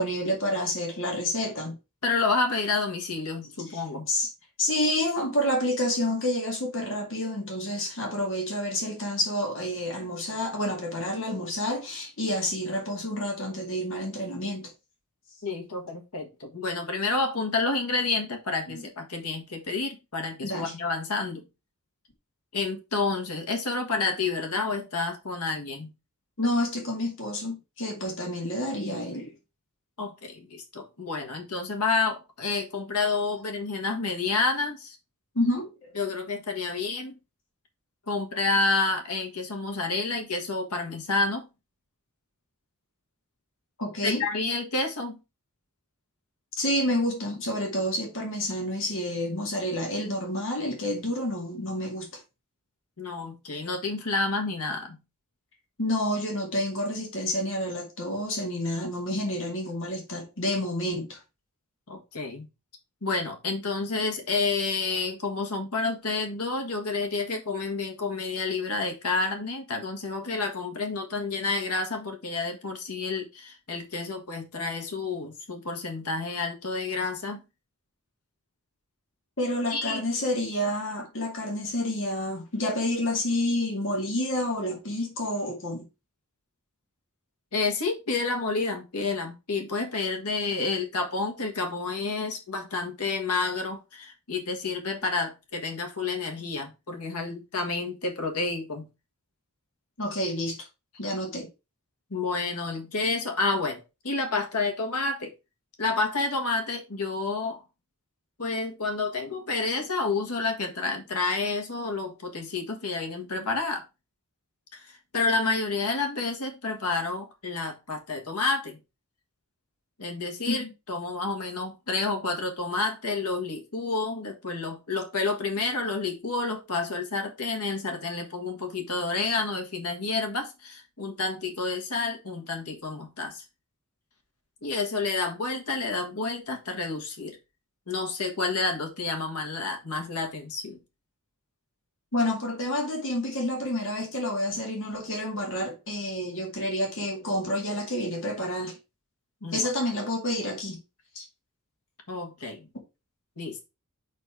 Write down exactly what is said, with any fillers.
disponible para hacer la receta. Pero lo vas a pedir a domicilio, supongo. Sí, por la aplicación que llega súper rápido, entonces aprovecho a ver si alcanzo eh, a almorzar, bueno, a prepararla, almorzar y así reposo un rato antes de irme al entrenamiento. Listo, perfecto. Bueno, primero apunta los ingredientes para que sepas qué tienes que pedir, para que eso Dale. vaya avanzando. Entonces, ¿es solo para ti, verdad? ¿O estás con alguien? No, estoy con mi esposo, que pues también le daría a él. Ok, listo. Bueno, entonces vas a eh, comprar dos berenjenas medianas. Uh-huh. Yo creo que estaría bien. Compra eh, queso mozzarella y queso parmesano. Ok. ¿Te cae bien el queso? Sí, me gusta, sobre todo si es parmesano y si es mozzarella. El normal, el que es duro, no, no me gusta. No, ok, no te inflamas ni nada. No, yo no tengo resistencia ni a la lactosa ni nada, no me genera ningún malestar, de momento. Ok. Bueno, entonces, eh, como son para ustedes dos, yo creería que comen bien con media libra de carne. Te aconsejo que la compres no tan llena de grasa porque ya de por sí el, el queso pues trae su, su porcentaje alto de grasa. Pero la Y carne sería, la carne sería, ya pedirla así molida o la pico o cómo. Eh, sí, pídela molida, pídela. Y puedes pedir de el capón, que el capón es bastante magro y te sirve para que tenga full energía, porque es altamente proteico. Ok, listo, ya noté. Bueno, el queso, ah, bueno, y la pasta de tomate. La pasta de tomate, yo, pues cuando tengo pereza, uso la que trae, trae eso, los potecitos que ya vienen preparados. Pero la mayoría de las veces preparo la pasta de tomate. Es decir, tomo más o menos tres o cuatro tomates, los licúo, después los, los pelo primero, los licúo, los paso al sartén. En el sartén le pongo un poquito de orégano, de finas hierbas, un tantico de sal, un tantico de mostaza. Y eso le das vuelta, le das vuelta hasta reducir. No sé cuál de las dos te llama más la, más la atención. Bueno, por temas de tiempo y que es la primera vez que lo voy a hacer y no lo quiero embarrar, eh, yo creería que compro ya la que viene preparada. Mm. Esa también la puedo pedir aquí. Ok, listo.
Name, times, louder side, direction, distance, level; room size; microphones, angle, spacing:
voice 1, 0.0-1.8 3.6-4.3 4.6-14.7 18.7-18.8 20.4-20.7 26.4-29.3 35.4-35.7 43.8-44.2 46.6-52.2 55.8-61.2 79.4-85.9 100.0-100.7 101.0-101.5 120.5-120.7 142.1-148.8 149.5-150.8 151.1-151.3, left 1 dB, 60° left, 2.0 m, -29 dB
voice 2, 2.0-4.1 15.4-21.4 22.5-25.9 30.0-34.9 35.9-37.2 38.1-41.5 44.0-45.2 53.0-55.0 61.9-62.5 63.0-77.4 79.7-80.0 87.5-98.9 102.1-105.3 105.8-107.6 108.4-113.8 114.7-118.8 120.0-133.4 134.6-137.4 137.9-140.8 149.4-149.7 152.1-152.7 153.4-153.6, left 3 dB, 85° left, 1.6 m, -29 dB
5.4 x 4.2 x 4.7 m
head